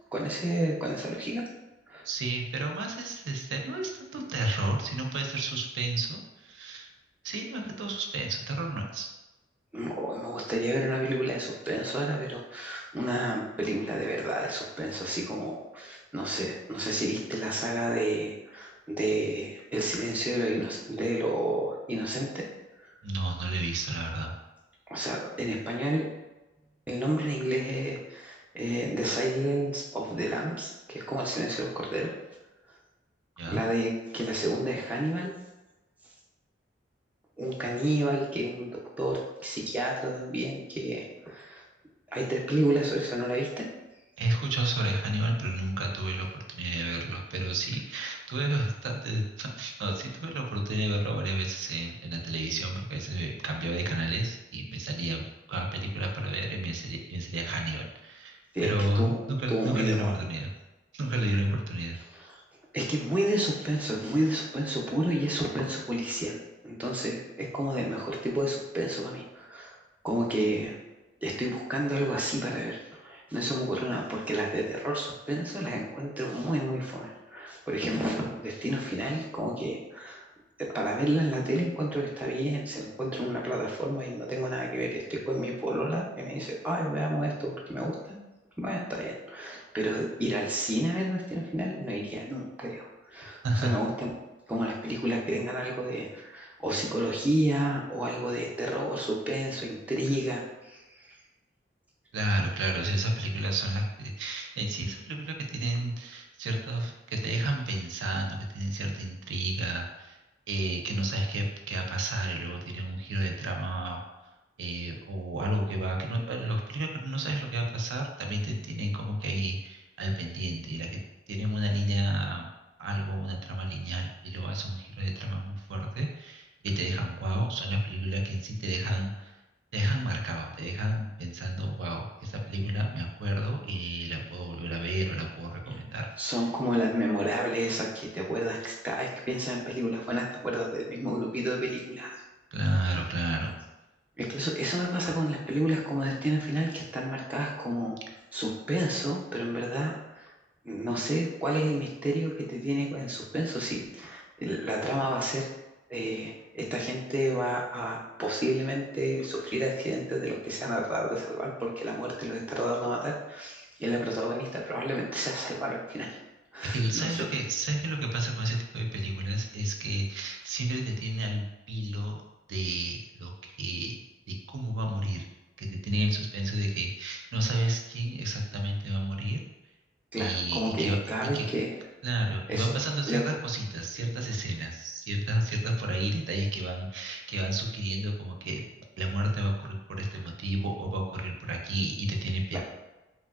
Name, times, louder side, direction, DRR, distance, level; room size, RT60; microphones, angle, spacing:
voice 1, 0.1-1.4 1.9-2.1 9.7-22.5 22.8-22.9 24.9-26.1 26.9-32.1 33.5-35.3 37.4-41.6 42.1-43.7 58.5-59.2 59.5-60.1 62.2-62.3 62.7-69.8 70.0-70.8 71.2-80.3 80.6-88.2 88.6-94.1 94.5-101.2 136.2-142.2 142.8-143.0 144.2-148.0 148.3-150.3 150.6-155.5 155.9-166.2 166.5-167.2 180.1-181.7 182.5-182.7 183.1-183.2 192.5-192.6, right 1 dB, 10° right, -3 dB, 0.4 m, -31 dB
voice 2, 2.0-6.9 7.2-9.1 23.0-24.3 33.4-33.7 44.2-60.5 60.9-62.0 93.4-93.8 102.1-110.2 110.5-114.0 114.6-121.0 121.3-122.5 122.8-129.4 129.7-136.5 142.5-143.5 166.7-172.2 172.5-174.0 174.3-175.3 175.6-179.4 180.2-181.5 182.0-188.7 189.0-192.6, right 1 dB, 85° right, 2 dB, 0.4 m, -31 dB
2.9 x 2.6 x 2.3 m, 1.0 s
head